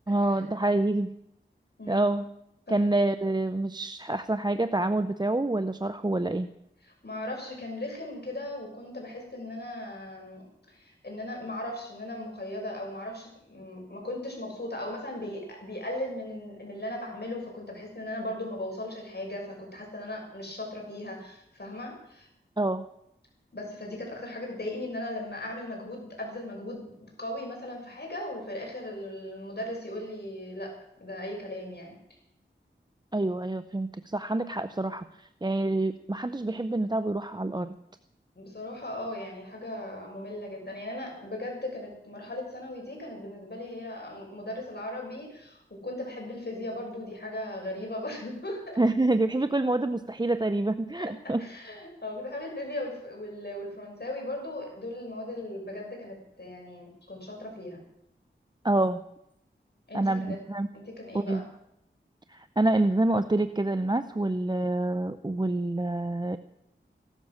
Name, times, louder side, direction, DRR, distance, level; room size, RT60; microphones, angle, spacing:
voice 1, 0.1-1.1 1.9-2.3 2.7-6.5 22.6-22.8 33.1-37.7 48.8-51.5 58.6-59.0 59.9-60.7 61.1-61.4 62.3-66.4, right 2 dB, 20° right, 11 dB, 0.7 m, -27 dB
voice 2, 6.8-22.3 23.5-26.9 27.2-30.7 31.0-31.9 38.3-48.8 51.2-57.8 59.9-60.4 60.8-61.5, left 1 dB, 55° left, 0 dB, 6.8 m, -37 dB
16.0 x 13.0 x 6.4 m, 0.78 s
cardioid pair, 45°, 20 cm